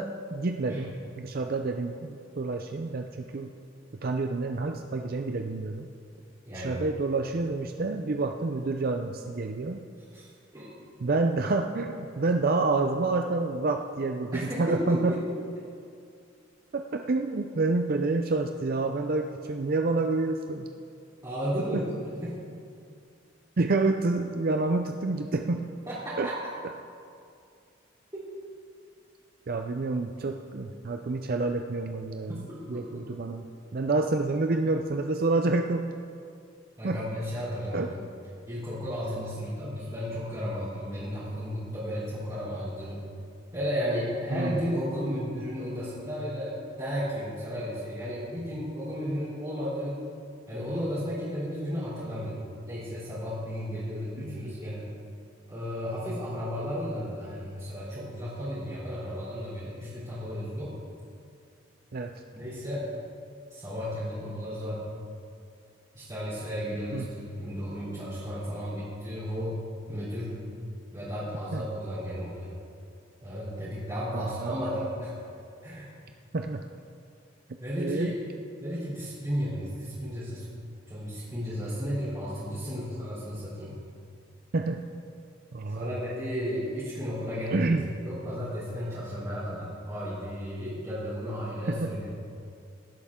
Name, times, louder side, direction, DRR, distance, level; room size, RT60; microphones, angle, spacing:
voice 1, 0.0-3.5 4.0-5.9 6.5-9.8 11.0-15.1 16.7-20.7 21.7-21.8 23.6-25.6 26.2-26.3 29.5-33.4 33.7-35.9 36.8-37.0 37.7-37.9 44.3-44.6 54.2-54.5 61.9-62.1 66.9-67.1 71.5-71.7 74.1-74.6 76.3-76.6 77.8-78.1 84.5-84.8 85.5-85.9 87.5-87.8 91.7-91.9, right 3 dB, 50° right, 5 dB, 0.5 m, -28 dB
voice 2, 6.5-6.8 10.1-10.3 10.5-10.8 14.3-15.2 21.2-21.9 22.2-22.4 25.9-26.3 32.5-32.6 36.8-37.9 38.5-43.0 43.5-50.0 50.5-54.9 55.5-60.7 62.3-62.9 63.5-64.9 65.9-69.6 69.9-70.3 70.9-72.5 73.2-75.1 75.6-75.9 77.6-78.2 78.6-80.5 80.9-83.8 85.7-87.7 88.0-92.1, equal, 20° right, -11 dB, 3.4 m, -33 dB
18.5 x 11.5 x 3.7 m, 2.4 s
head